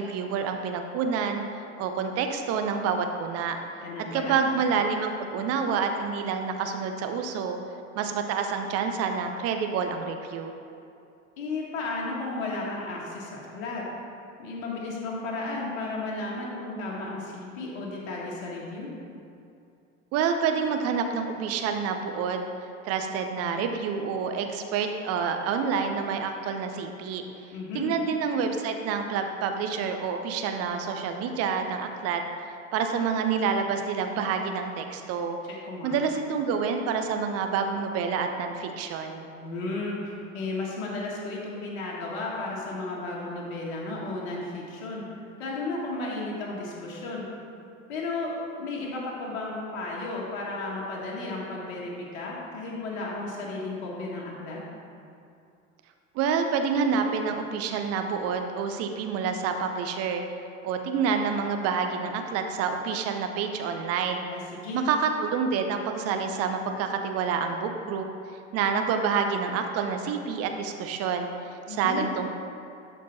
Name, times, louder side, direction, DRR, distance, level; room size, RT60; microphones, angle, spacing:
voice 1, 0.0-1.4 1.8-3.6 4.0-7.6 7.9-10.5 20.1-22.4 22.8-27.2 27.7-32.2 32.5-35.4 35.8-39.3 56.1-60.2 60.6-64.2 64.7-68.1 68.5-71.3 71.7-72.3, right 6 dB, 40° right, 6 dB, 0.8 m, -28 dB
voice 2, 3.8-4.4 11.4-13.8 14.4-18.9 27.5-27.9 35.5-35.9 39.2-47.3 47.9-54.6 64.3-64.8 71.7-72.1, left 2 dB, 55° left, -4 dB, 1.6 m, -34 dB
12.0 x 4.6 x 4.2 m, 2.6 s
figure-of-eight pair, 75°, 39 cm